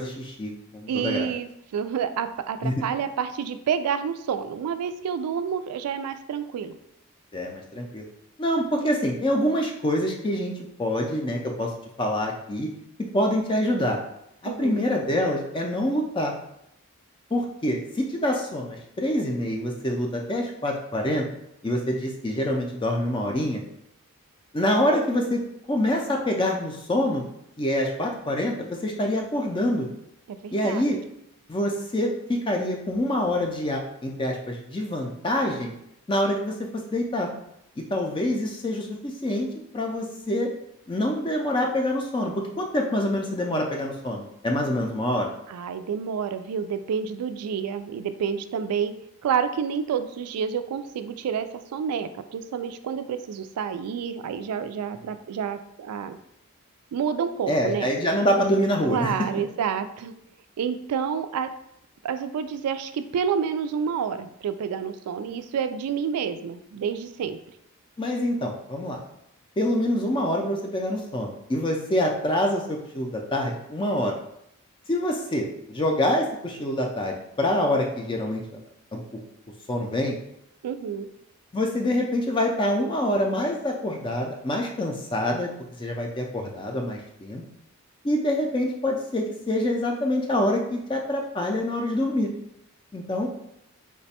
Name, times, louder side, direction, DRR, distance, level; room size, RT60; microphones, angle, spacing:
voice 1, 0.0-1.3 2.6-2.7 7.3-8.0 8.4-10.5 10.8-11.7 12.0-12.7 13.1-14.0 14.4-16.3 17.3-21.3 21.6-23.6 24.5-25.4 25.7-27.2 27.6-29.9 30.5-31.0 31.5-35.7 36.1-36.5 36.9-37.3 37.9-39.5 39.7-40.5 40.9-45.3 57.5-59.1 68.0-69.0 69.6-74.1 74.9-78.4 78.9-79.0 79.7-80.2 81.5-85.5 85.8-87.4 88.0-92.3 92.9-93.3, left 1 dB, 20° left, 1 dB, 0.3 m, -26 dB
voice 2, 0.9-6.7 14.5-14.8 17.7-17.8 30.3-30.9 45.5-49.0 49.2-56.2 56.9-57.9 58.9-60.1 60.6-61.6 62.0-67.4 80.6-81.1, right 7 dB, 90° right, 13 dB, 0.3 m, -29 dB
3.2 x 2.2 x 4.1 m, 0.78 s
head